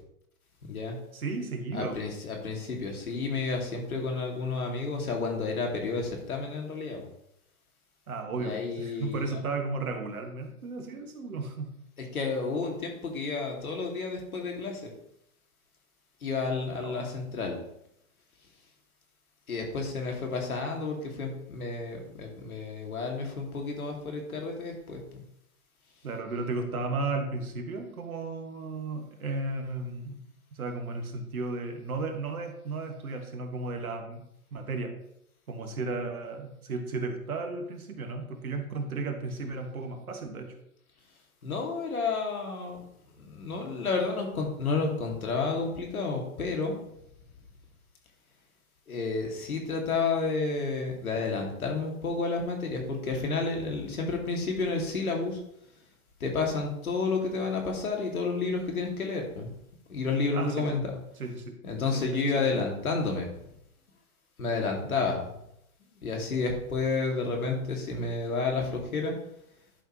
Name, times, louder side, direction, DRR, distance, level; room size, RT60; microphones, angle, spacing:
voice 1, 1.1-2.0 8.1-11.7 16.8-17.1 26.0-30.2 30.5-34.2 34.5-34.9 35.5-40.6 60.3-60.8 61.2-61.6 61.9-62.6 64.8-65.2, right 3 dB, 75° right, 5 dB, 1.7 m, -34 dB
voice 2, 1.7-7.1 8.4-9.4 12.1-14.8 16.2-17.6 19.5-25.0 41.4-42.8 43.2-46.8 48.9-55.4 56.2-59.5 59.9-60.8 61.6-63.3 64.4-65.2 66.0-69.1, left 4 dB, 80° left, 1 dB, 2.4 m, -31 dB
11.0 x 5.5 x 3.0 m, 0.78 s
hypercardioid pair, 120°, 43 cm